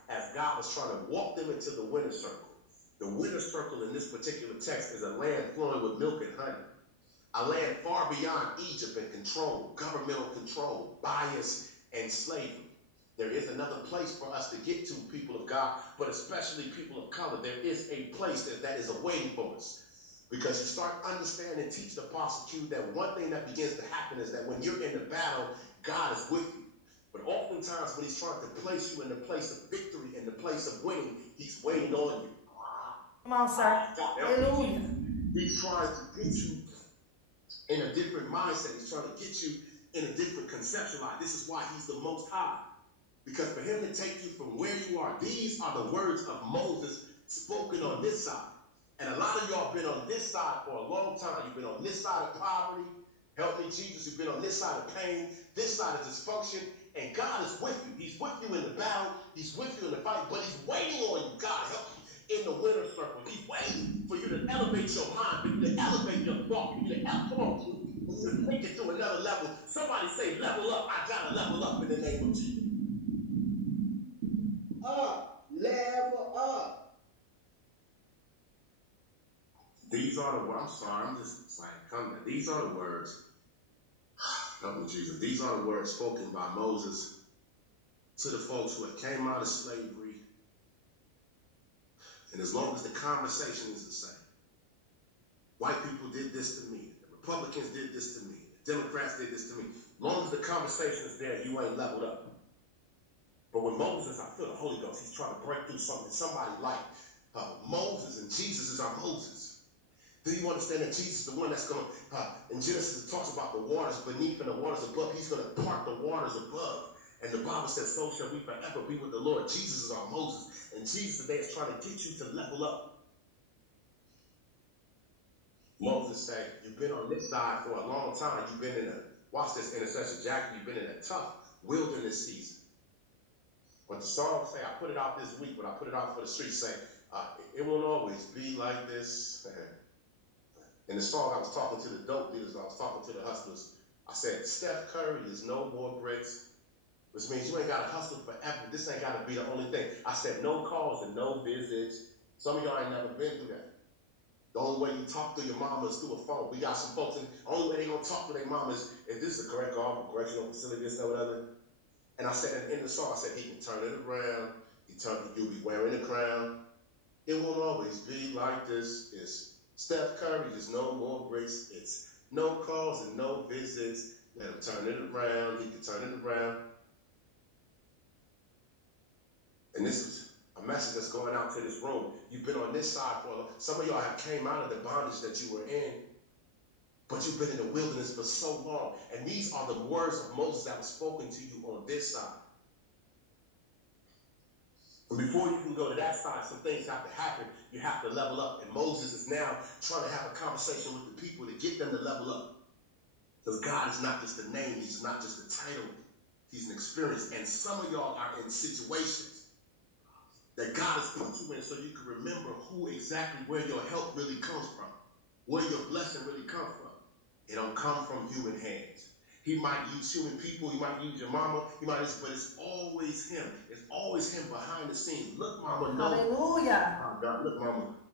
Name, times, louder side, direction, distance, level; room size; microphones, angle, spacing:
voice 1, 0.1-2.3 3.0-6.6 7.3-12.6 13.2-26.6 27.1-32.9 33.6-34.7 35.3-36.6 37.7-42.6 43.3-47.0 47.3-48.5 49.0-52.9 53.4-63.8 64.1-67.7 68.1-72.5 79.9-83.1 84.2-87.1 88.2-90.2 92.0-94.2 95.6-102.2 103.5-109.5 110.0-122.7 125.8-129.0 129.3-132.5 133.9-139.7 140.6-143.6 144.1-146.4 147.1-152.0 152.4-153.6 154.5-161.4 162.2-164.5 165.0-166.5 167.3-169.4 169.8-172.0 172.3-174.0 174.3-176.6 179.7-180.2 180.6-186.0 187.1-192.4 194.8-202.4 203.4-205.9 206.5-209.4 210.6-214.9 215.5-216.9 217.5-226.2 227.0-227.9, left 3 dB, 60° left, 0.5 m, -36 dB
voice 2, 33.2-33.8 34.2-34.8 226.0-227.0, left 3 dB, 75° left, 1.0 m, -28 dB
voice 3, 35.0-35.5 63.7-63.9 64.6-64.8 65.4-66.3 67.1-67.2 68.0-68.1 68.4-68.5 72.2-73.9 74.3-75.2 75.5-76.7, right 4 dB, 60° right, 0.6 m, -33 dB
4.2 x 2.3 x 2.8 m
omnidirectional pair, 1.5 m